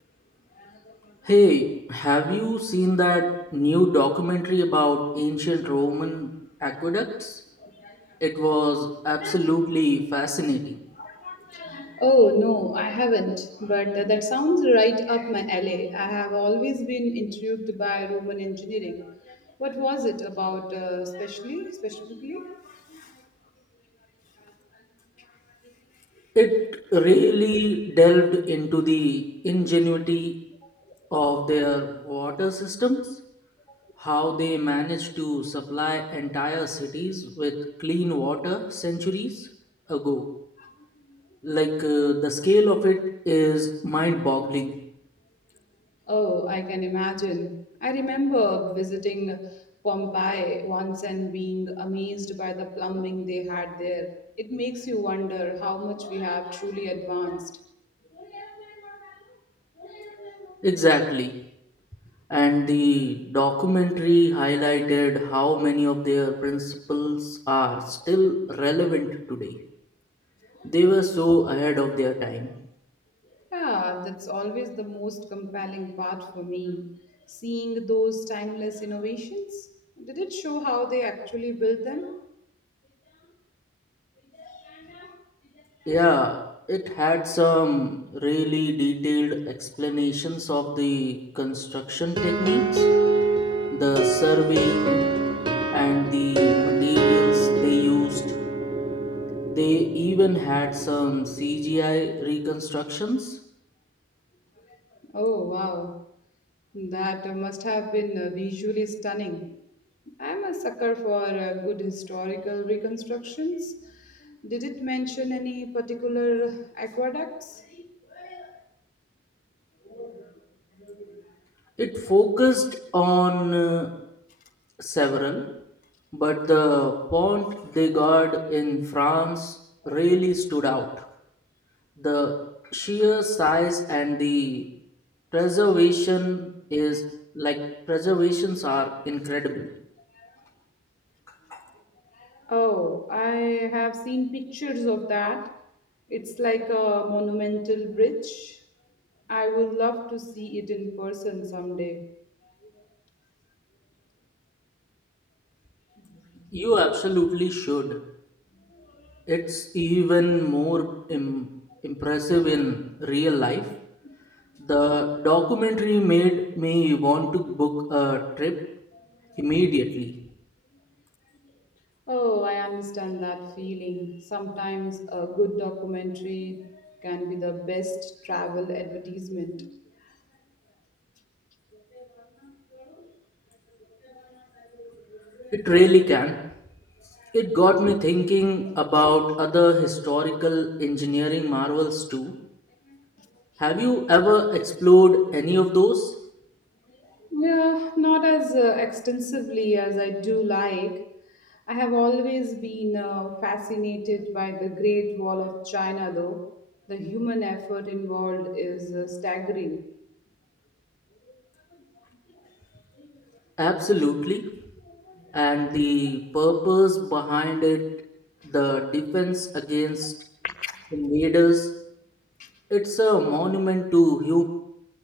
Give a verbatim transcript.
Hey, have you seen that new documentary about ancient Roman aqueducts? It was absolutely fascinating. Oh, no, I haven't, but uh, that sounds right up my alley. I have always been intrigued by Roman engineering. What was it about, uh, specially, specifically? It really delved into the ingenuity of their water systems, how they managed to supply entire cities with clean water centuries ago. Like uh, the scale of it is mind boggling. Oh, I can imagine. I remember visiting Pompeii once and being amazed by the plumbing they had there. It makes you wonder how much we have truly advanced. Exactly. And the documentary highlighted how many of their principles are still relevant today. They were so ahead of their time. Yeah, that's always the most compelling part for me. Seeing those timeless innovations. Did it show how they actually built them? Yeah, it had some really detailed explanations of the construction techniques, the surveying, and the materials they used. They even had some C G I reconstructions. Oh, wow. That must have been uh, visually stunning. I'm a sucker for uh, good historical reconstructions. Did it mention any particular aqueducts? It focused on uh, several, but the Pont de Gard in France really stood out. The sheer size and the preservation is like preservations are incredible. Oh, I have seen pictures of that. It's like a monumental bridge. I would love to see it in person someday. You absolutely should. It's even more Im- impressive in real life. The documentary made me want to book a trip immediately. Oh, I understand that feeling. Sometimes a good documentary can be the best travel advertisement. It really can. It got me thinking about other historical engineering marvels too. Have you ever explored any of those? Yeah, not as uh, extensively as I do like. I have always been uh, fascinated by the Great Wall of China, though. The human effort involved is uh, staggering. Absolutely. And the purpose behind it, the defense against invaders, it's a monument to hu-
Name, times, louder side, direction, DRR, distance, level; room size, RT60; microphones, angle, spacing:
voice 1, 0.6-1.0 1.2-1.4 6.6-6.8 7.6-8.0 9.2-9.4 11.0-23.2 40.6-40.7 46.1-47.5 47.8-49.4 49.8-54.1 54.4-57.5 58.1-59.2 59.8-60.6 70.5-70.7 73.5-76.8 77.3-79.7 80.0-82.1 84.4-85.2 95.4-95.5 105.1-105.9 106.7-109.4 110.2-113.7 114.2-118.6 119.8-120.2 120.8-121.2 129.8-130.0 140.2-140.3 142.2-145.4 146.1-148.6 149.3-152.0 156.4-156.5 158.8-159.1 164.0-164.2 169.3-169.4 172.1-179.7 181.9-183.1 184.0-185.6 187.2-187.3 192.9-193.0 193.6-193.7 197.3-200.9 201.7-206.4 206.9-209.8 213.0-213.1 214.9-215.3 218.4-218.5 220.4-220.8, left 1 dB, 45° left, 2 dB, 4.0 m, -27 dB
voice 2, 1.3-6.3 6.6-7.4 8.2-10.8 26.4-26.6 26.9-30.3 31.1-33.0 34.0-39.5 39.9-40.2 41.4-44.7 60.6-61.3 62.3-69.5 70.6-72.5 85.9-86.4 86.7-92.9 93.7-95.0 95.7-98.2 99.2-103.4 121.8-122.7 122.9-123.9 124.8-125.4 126.1-129.6 129.9-130.9 132.0-132.3 132.7-134.6 135.3-137.1 137.3-137.6 137.9-139.7 141.5-141.6 156.5-158.0 159.3-161.5 161.8-163.7 164.6-168.5 169.4-170.1 185.6-186.4 187.3-192.3 193.6-196.1 213.6-214.4 215.3-217.9 218.4-220.1 220.9-221.7 222.7-224.4, left 1 dB, 15° left, 0 dB, 3.8 m, -22 dB
sound 1, 92.2-101.8, right 3 dB, 25° right, 3.8 m, -24 dB
26.5 x 19.5 x 8.9 m, 0.76 s
head